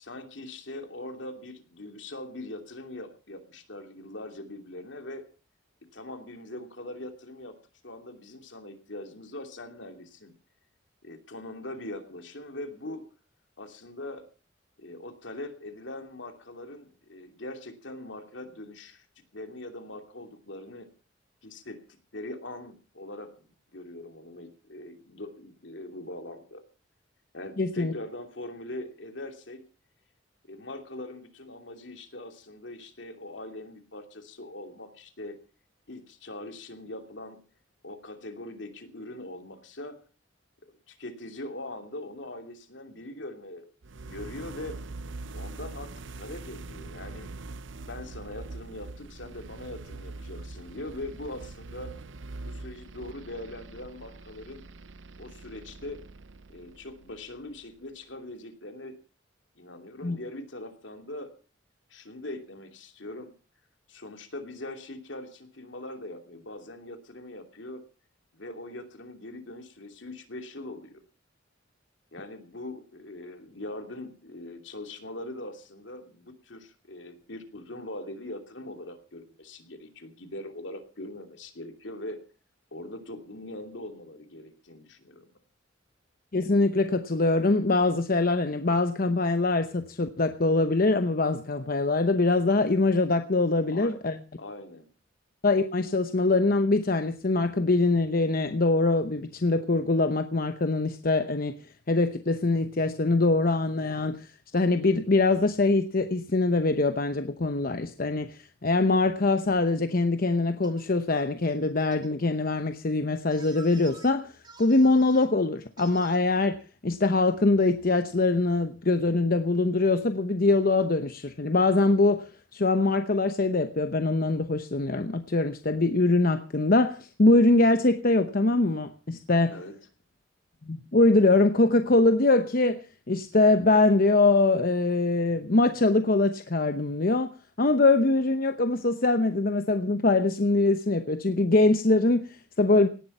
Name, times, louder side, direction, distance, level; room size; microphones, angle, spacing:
voice 1, 0.0-5.2 5.9-7.6 7.8-10.3 11.0-13.0 13.6-14.2 14.8-19.1 19.3-20.9 21.4-21.8 22.1-26.6 27.3-29.6 30.5-35.4 35.9-37.4 37.8-40.0 40.9-43.7 44.0-44.8 45.3-47.3 47.7-51.9 52.4-54.6 55.2-56.0 56.5-59.0 59.5-61.3 61.9-63.3 63.9-67.8 68.3-71.0 72.1-82.2 82.7-85.3 93.7-94.0 94.4-94.9 129.5-129.7, left 1 dB, 70° left, 2.8 m, -41 dB
voice 2, 27.6-27.9 60.0-60.2 86.3-94.2 95.4-101.6 101.9-114.3 114.6-122.3 122.5-129.5 130.6-137.3 137.6-142.9, left 2 dB, 50° left, 0.9 m, -23 dB
sound 1, 43.8-57.7, right 3 dB, 75° right, 0.8 m, -43 dB
sound 2, 110.6-110.8 111.8-112.1 113.3-114.1 114.4-115.3 115.8-116.2, right 5 dB, 25° right, 2.4 m, -50 dB
18.0 x 11.5 x 5.5 m
head